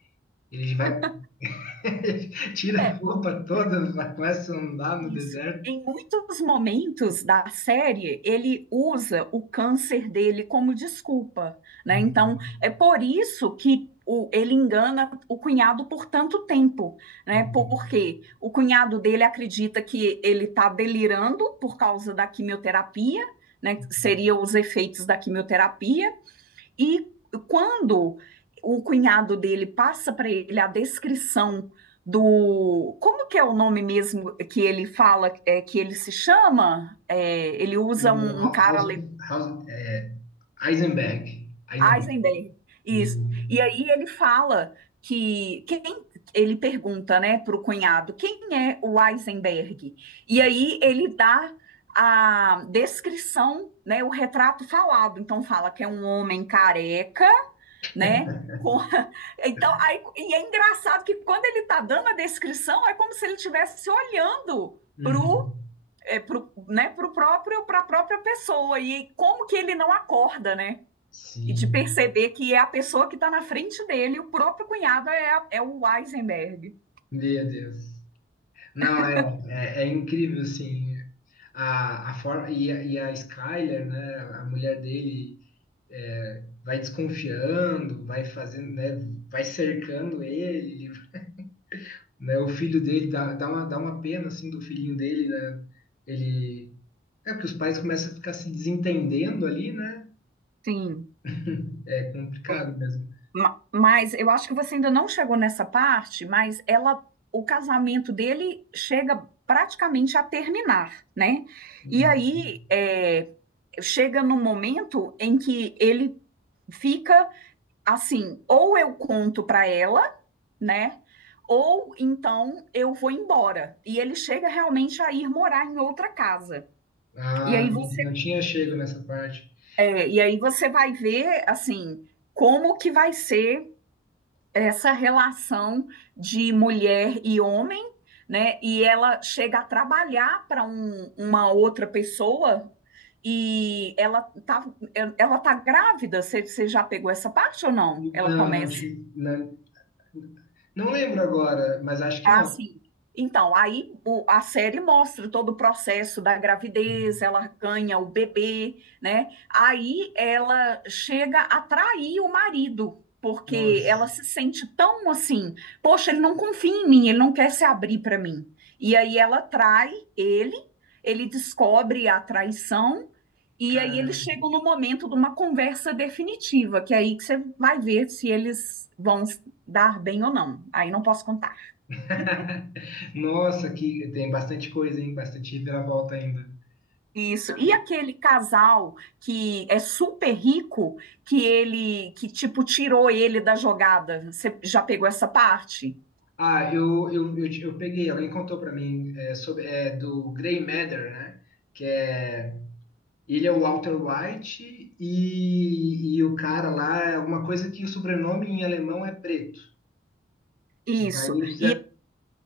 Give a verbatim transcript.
Ele vai, tira a É, roupa toda, vai- começa a andar no isso. deserto. Em muitos momentos da série, ele usa o câncer dele como desculpa, né? Então, Uhum, é por isso que o- ele engana o cunhado por tanto tempo, né? uhum, Porque o cunhado dele acredita que ele está delirando por causa da quimioterapia, né? Que uhum, seriam os efeitos da quimioterapia. E quando o cunhado dele passa para ele a descrição do. Como que é o nome mesmo que ele fala, é, que ele se chama? É, ele usa o um, um cara. House, House, é, Eisenberg. Eisenberg. Eisenberg, isso. E Uhum, aí ele fala que quem ele pergunta, né, para o cunhado, quem é o Eisenberg? E aí ele dá a descrição, né, o retrato falado. Então fala que é um homem careca, né? com- Então, aí, e é engraçado que quando ele está dando a descrição, é como se ele estivesse olhando pro uhum. é, pro, né, pro próprio para a própria pessoa e como que ele não acorda, né? E de Sim. perceber que é a pessoa que está na frente dele, o próprio cunhado é, a- é o Eisenberg. Meu Deus. Não, é, é, é incrível, assim, a, a forma, e a, e a Skyler, né, a mulher dele, é, vai desconfiando, vai fazendo, né, vai cercando ele, né, o filho dele, dá, dá uma, dá uma pena, assim, do filhinho dele, né, ele, é porque os pais começam a ficar se desentendendo ali, né, Sim. é complicado mesmo. Ma- Mas eu acho que você ainda não chegou nessa parte, mas ela, o casamento dele chega praticamente a terminar, né? E Uhum. aí é, chega no momento em que ele fica assim, ou eu conto para ela, né? Ou então eu vou embora. E ele chega realmente a ir morar em outra casa. E Ah, aí não, você não tinha chego nessa parte. É, e aí você vai ver, assim, como que vai ser essa relação de mulher e homem, né? E ela chega a trabalhar para um, uma outra pessoa e ela tá, ela tá grávida. Você, você já pegou essa parte ou não? Ela Não, não, começa. che- não, não lembro agora, mas acho que Ah, não. sim. Então, aí o- a série mostra todo o processo da gravidez, ela ganha o bebê, né? Aí ela chega a trair o marido, porque ela Nossa. se sente tão assim, poxa, ele não confia em mim, ele não quer se abrir para mim. E aí ela trai ele, ele descobre a traição, e aí eles Caramba. chegam no momento de uma conversa definitiva, que é aí que você vai ver se eles vão dar bem ou não. Aí não posso contar. Nossa, que tem bastante coisa, hein? Bastante reviravolta ainda. Isso. E aquele casal que é super rico, que ele, que tipo tirou ele da jogada. Você já pegou essa parte? Ah, eu, eu, eu, eu peguei, alguém contou pra mim, é, sobre, é do Grey Matter, né? Que é. Ele é o Walter White e, e o cara lá é alguma coisa que o sobrenome em alemão é preto. E Isso. aí E precisa.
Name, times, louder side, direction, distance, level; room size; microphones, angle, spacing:
voice 1, 0.5-5.7 11.9-12.4 17.3-18.0 23.8-24.1 38.0-40.2 40.6-42.1 42.9-43.6 57.8-58.7 59.6-59.8 65.0-65.5 71.1-72.0 77.1-78.0 78.6-81.1 81.4-85.4 85.9-95.7 96.1-96.7 97.2-100.1 101.2-103.1 111.8-112.2 127.1-129.8 148.0-149.6 150.1-150.4 150.8-152.5 156.9-157.1 163.5-163.9 173.7-174.3 181.9-186.5 187.5-187.6 196.4-201.4 201.7-202.8 203.3-209.7 211.0-211.7, left 3 dB, 45° left, 0.9 m, -28 dB
voice 2, 5.6-11.5 11.9-13.8 14.1-18.1 18.4-23.3 23.6-26.1 26.8-27.0 27.3-28.1 28.6-31.6 32.1-39.0 41.8-42.5 42.9-43.1 43.5-44.7 45.0-46.0 46.3-51.5 51.9-57.4 58.0-58.3 58.6-64.7 65.0-65.4 66.0-70.8 71.5-76.7 79.0-79.2 100.7-101.0 102.5-102.6 103.3-107.0 107.3-113.3 113.8-116.1 116.7-117.3 117.9-120.1 120.6-120.9 121.5-126.6 127.5-127.9 129.8-132.0 132.4-133.6 134.5-135.8 136.2-137.9 138.3-142.7 143.2-148.7 152.2-152.7 153.2-158.7 159.0-162.9 163.2-168.4 168.8-170.6 171.0-173.0 173.6-178.6 179.0-179.3 179.7-181.7 187.2-190.9 191.3-195.9 210.9-211.3 211.6-211.7, right 5 dB, 50° right, 0.4 m, -22 dB
5.6 x 4.7 x 4.1 m
head